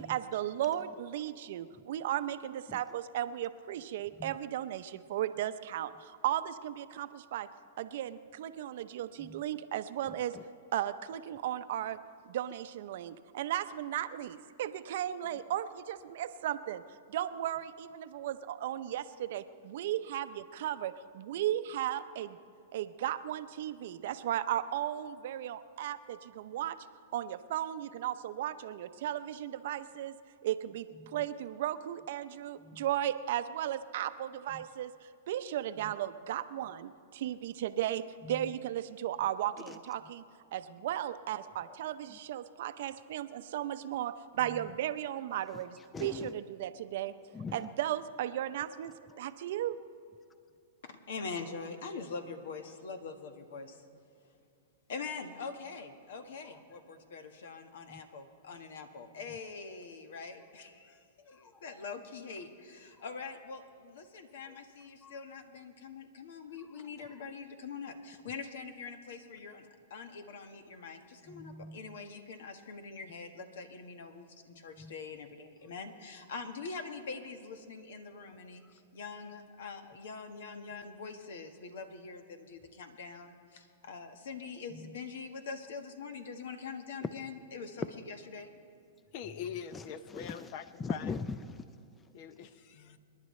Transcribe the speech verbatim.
as the Lord leads you. We are making disciples, and we appreciate every donation, for it does count. All this can be accomplished by, again, clicking on the G O T link, as well as uh, clicking on our donation link. And last but not least, if you came late or if you just missed something, don't worry. Even if it was on yesterday, we have you covered. We have a A Got One T V. That's right, our own very own app that you can watch on your phone. You can also watch on your television devices. It can be played through Roku, Android, as well as Apple devices. Be sure to download Got One T V today. There you can listen to our Walking and Talking, as well as our television shows, podcasts, films, and so much more by your very own moderators. Be sure to do that today. And those are your announcements. Back to you. Amen, Joy. I just love your voice. Love, love, love your voice. Amen. Okay, okay. What works better, Sean? On Apple. On an Apple. Hey, right? That low-key hate. All right. Well, listen, fam, I see you still not been coming. Come on, we, we need everybody to come on up. We understand if you're in a place where you're unable to unmute your mic, just come on up. Anyway, you can uh, scream it in your head. Let the enemy know who's in church today and every day. Amen. Um, do we have any babies listening in the room? Any young, uh, young, young, young voices? We'd love to hear them do the countdown. Uh, Cindy, is Benji with us still this morning? Does he want to count us down again? It was so cute yesterday. He is, yes, ma'am. If I can find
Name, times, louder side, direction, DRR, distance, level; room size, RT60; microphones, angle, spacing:
voice 1, 0.0-7.5 7.8-10.4 10.7-12.0 12.3-16.8 17.1-22.4 22.7-26.8 27.1-30.1 30.4-30.9 31.1-40.2 40.5-47.1 47.5-49.8, right 12 dB, 60° right, 12 dB, 0.6 m, -35 dB
voice 2, 2.7-3.0 4.1-4.4 9.2-9.4 10.0-10.5 30.9-31.3 32.6-32.9 34.5-34.7 35.8-35.9 38.2-38.6 39.7-39.9 41.3-42.2 44.4-44.7 45.5-46.4 47.2-47.7 49.1-49.2 51.2-51.5 56.4-56.8 57.9-58.0 60.9-61.0 61.3-61.9 62.9-63.0 64.4-64.6 65.0-65.2 66.6-67.3 71.3-72.0 74.8-74.9 76.8-76.9 78.6-78.7 84.7-85.0 87.0-87.1 87.8-87.9 89.7-92.1, left 4 dB, 15° left, 11 dB, 0.4 m, -44 dB
voice 3, 50.8-53.8 54.9-88.5 92.7-93.0, left 4 dB, 70° left, 7 dB, 1.4 m, -44 dB
voice 4, 89.1-90.6 90.9-91.0 92.1-93.0, left 8 dB, 50° left, 13 dB, 0.8 m, -42 dB
28.0 x 10.5 x 3.2 m, 2.5 s
hypercardioid pair, 140°, 0 cm